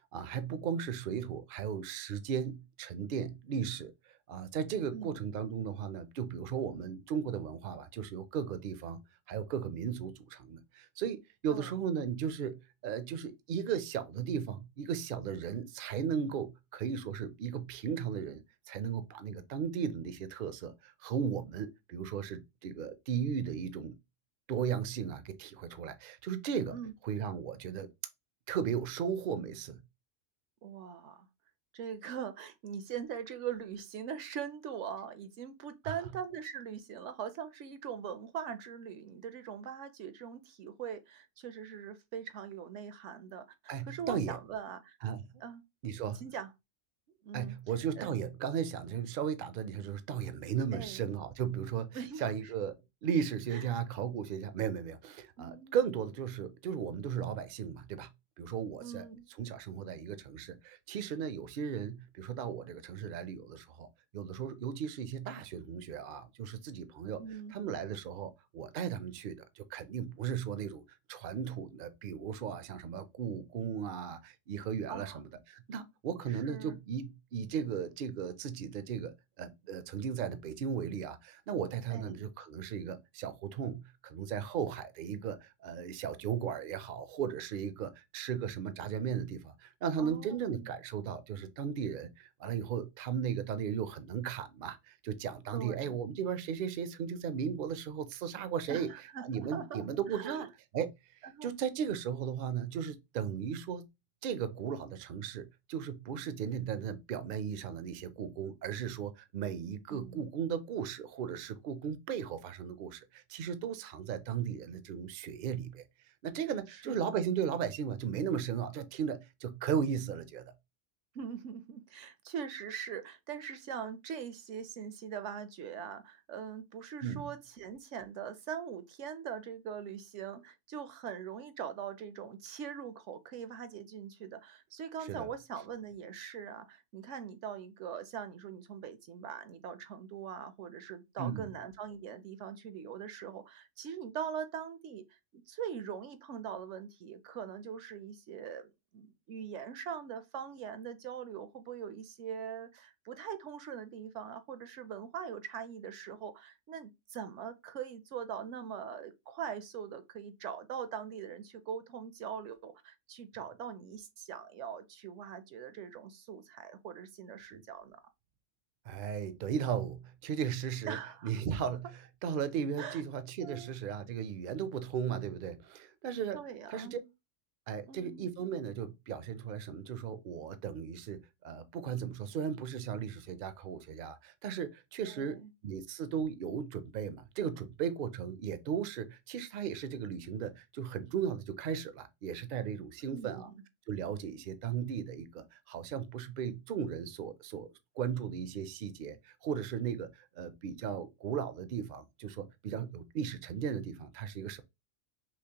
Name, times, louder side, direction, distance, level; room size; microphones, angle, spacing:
voice 1, 0.1-9.0 9.3-18.4 18.7-23.9 24.5-26.8 27.0-27.9 28.5-29.8 35.8-35.9 43.7-44.4 45.0-45.4 45.8-46.2 47.3-58.1 58.4-59.1 59.4-63.9 64.1-67.2 67.5-70.8 71.1-98.9 99.2-100.5 100.7-100.9 101.4-103.9 104.2-115.8 116.2-120.5 127.0-127.2 135.1-135.3 141.2-141.5 168.9-171.0 171.2-176.4 176.7-177.0 177.7-193.5 193.9-197.7 198.0-204.6, right 8 dB, 60° right, 0.6 m, -36 dB
voice 2, 30.6-31.3 31.7-45.0 45.4-45.6 46.1-46.5 47.2-47.5 48.0-48.1 50.7-51.0 51.9-52.2 53.5-53.6 55.4-55.8 58.8-59.3 67.2-67.6 74.9-75.2 76.3-76.8 81.9-82.2 90.0-90.7 95.5-95.9 98.7-99.8 100.1-100.5 101.2-101.5 109.9-110.3 116.7-117.0 121.1-168.0 170.8-171.4 172.8-173.0 173.4-173.7 176.3-177.1 177.9-178.3 185.0-185.5 193.0-193.5, right 8 dB, 75° right, 0.9 m, -42 dB
5.7 x 2.0 x 2.8 m
omnidirectional pair, 1.3 m